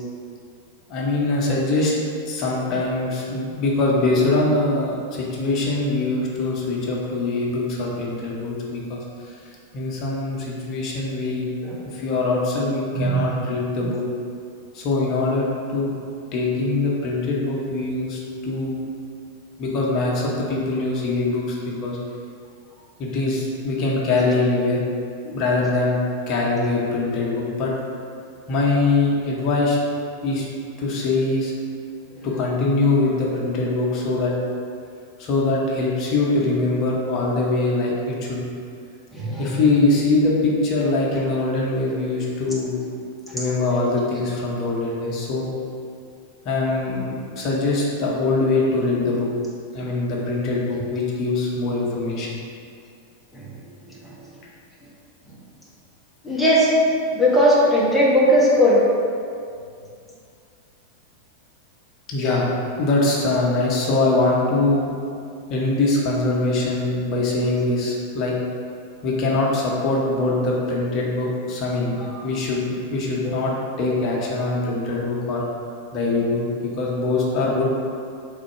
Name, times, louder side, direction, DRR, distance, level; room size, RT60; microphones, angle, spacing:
voice 1, 0.9-1.9 2.3-9.4 9.7-11.5 11.8-14.0 14.7-15.9 16.3-18.8 19.6-22.0 23.0-24.8 25.2-26.0 26.3-27.7 28.5-29.8 30.2-30.5 30.8-31.5 32.2-34.3 35.2-38.5 39.4-42.8 43.3-45.5 46.4-49.3 49.7-52.3 62.1-62.5 62.8-64.9 65.5-68.3 69.0-71.9 72.2-73.5 73.8-75.4 75.9-76.5 76.8-77.7, left 2 dB, 35° left, -4 dB, 0.7 m, -22 dB
voice 2, 12.9-13.4 39.1-39.6 53.3-53.4 56.2-56.7 57.1-58.8 73.2-73.4, equal, 5° left, -7 dB, 0.7 m, -18 dB
3.6 x 2.2 x 4.4 m, 2.4 s
figure-of-eight pair, 90°, 0 cm